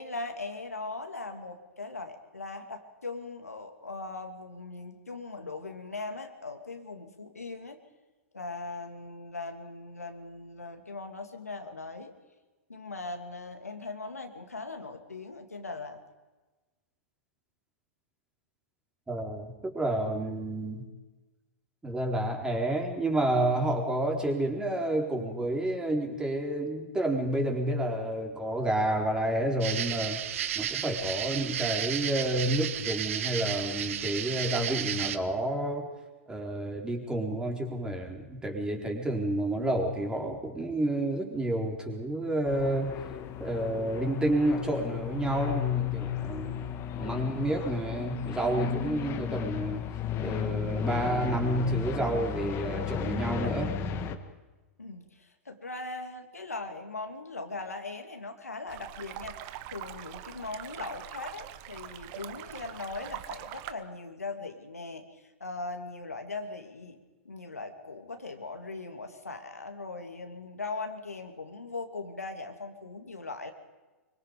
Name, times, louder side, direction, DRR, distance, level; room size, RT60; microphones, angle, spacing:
voice 1, 0.0-7.8 8.3-12.1 12.7-16.0 54.8-59.4 59.7-67.0 67.2-73.5, left 3 dB, 90° left, 4 dB, 2.8 m, -40 dB
voice 2, 19.1-20.8 21.8-35.9 36.3-42.9 43.4-46.7 47.0-49.9 50.2-53.7, right 1 dB, 10° right, 1 dB, 4.2 m, -30 dB
sound 1, 29.6-35.2, right 9 dB, 65° right, 1.4 m, -33 dB
sound 2, 42.4-54.2, left 9 dB, 30° left, 2.0 m, -34 dB
sound 3, 58.7-63.7, right 13 dB, 40° right, 1.3 m, -43 dB
25.5 x 24.0 x 5.4 m, 1.2 s
figure-of-eight pair, 105°, 8 cm